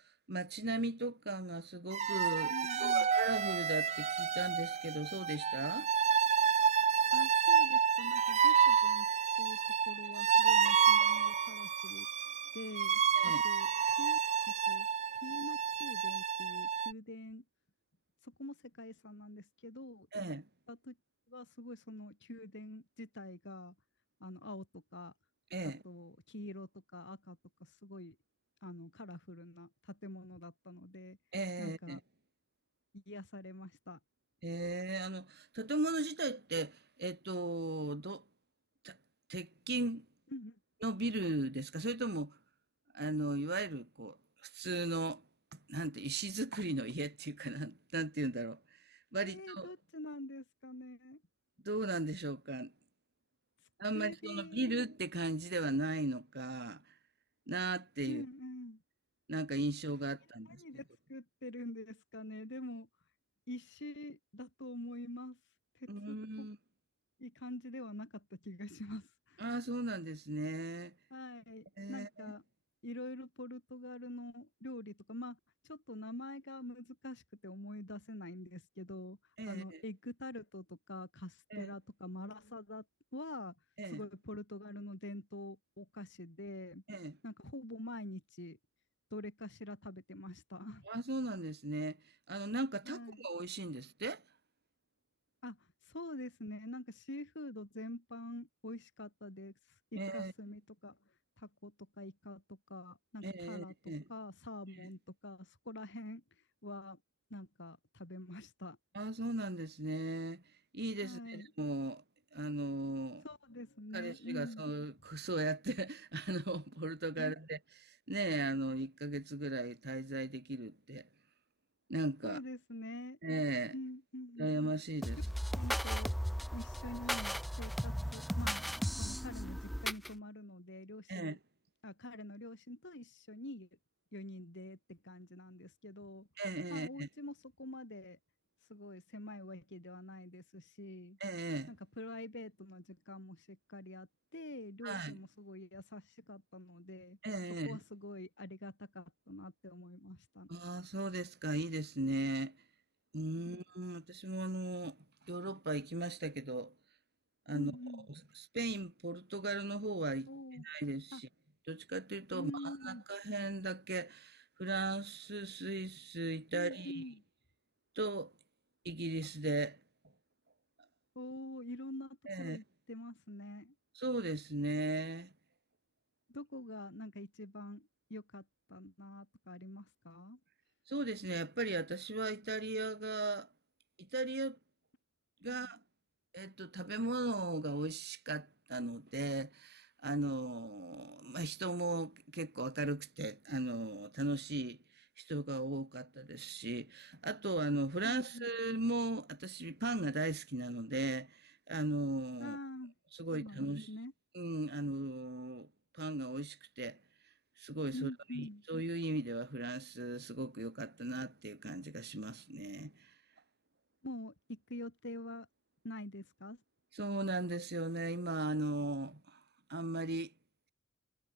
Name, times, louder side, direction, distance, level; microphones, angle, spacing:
voice 1, 0.3-2.5 2.8-5.9 13.1-13.4 20.1-20.4 25.5-25.8 31.3-32.0 34.4-38.2 38.8-39.0 39.3-40.0 40.8-42.4 42.9-44.2 44.4-45.2 45.5-48.6 48.9-49.7 51.6-52.7 53.8-56.8 57.5-58.2 59.3-60.6 65.9-66.6 69.4-70.9 71.8-72.3 79.4-79.8 81.5-81.7 83.8-84.0 86.9-87.2 90.8-92.0 92.3-94.2 100.0-100.3 103.2-104.0 104.8-104.9 108.9-110.4 110.7-112.0 112.3-113.2 113.9-121.1 121.9-122.4 123.2-123.7 124.4-125.2 131.1-131.4 136.4-137.1 141.2-141.7 144.8-145.2 147.2-147.8 150.5-152.6 153.1-155.0 155.3-156.7 157.5-157.7 158.1-161.3 161.7-167.0 168.0-168.3 168.8-169.8 172.3-172.6 173.9-175.3 180.9-183.5 184.0-184.6 185.4-185.8 186.3-194.8 195.2-202.6 203.1-203.9 204.3-205.7 205.9-207.0 207.6-213.1 216.9-219.4 219.7-220.3, right 2 dB, 55° right, 4.7 m, -37 dB
sound 1, 1.9-16.9, right 7 dB, 35° right, 0.5 m, -29 dB
voice 2, 2.5-3.1 7.1-9.1 9.4-9.6 9.9-12.1 12.5-13.7 14.0-14.2 14.7-14.9 15.2-17.4 18.2-20.1 20.7-20.9 21.3-23.7 24.2-25.1 25.6-27.4 27.8-28.2 28.6-31.2 31.6-32.0 32.9-34.0 40.3-40.6 49.2-51.2 53.9-54.7 58.1-58.8 60.6-60.8 61.1-62.9 63.5-65.4 65.8-66.5 67.2-69.4 71.1-72.4 72.8-75.4 75.7-79.2 79.5-82.8 83.1-83.5 83.9-86.8 87.2-88.6 89.1-90.9 92.9-93.3 95.4-95.6 95.9-99.5 99.9-101.0 101.4-106.2 106.6-107.0 107.3-108.8 111.0-111.5 113.2-114.6 117.2-117.4 122.2-123.2 123.7-124.5 125.5-126.1 126.5-128.7 129.0-131.4 131.8-133.7 134.1-136.3 136.7-138.2 138.7-141.2 141.7-147.2 147.7-150.5 153.4-153.6 157.5-158.1 160.3-160.7 161.1-161.2 162.3-163.0 166.5-167.2 171.2-173.7 176.3-180.4 185.5-185.7 198.0-198.5 202.4-202.9 203.3-204.1 207.9-208.6 214.0-215.5 215.8-216.6, left 1 dB, 60° left, 5.3 m, -46 dB
sound 2, 125.0-130.1, equal, ahead, 1.4 m, -36 dB
head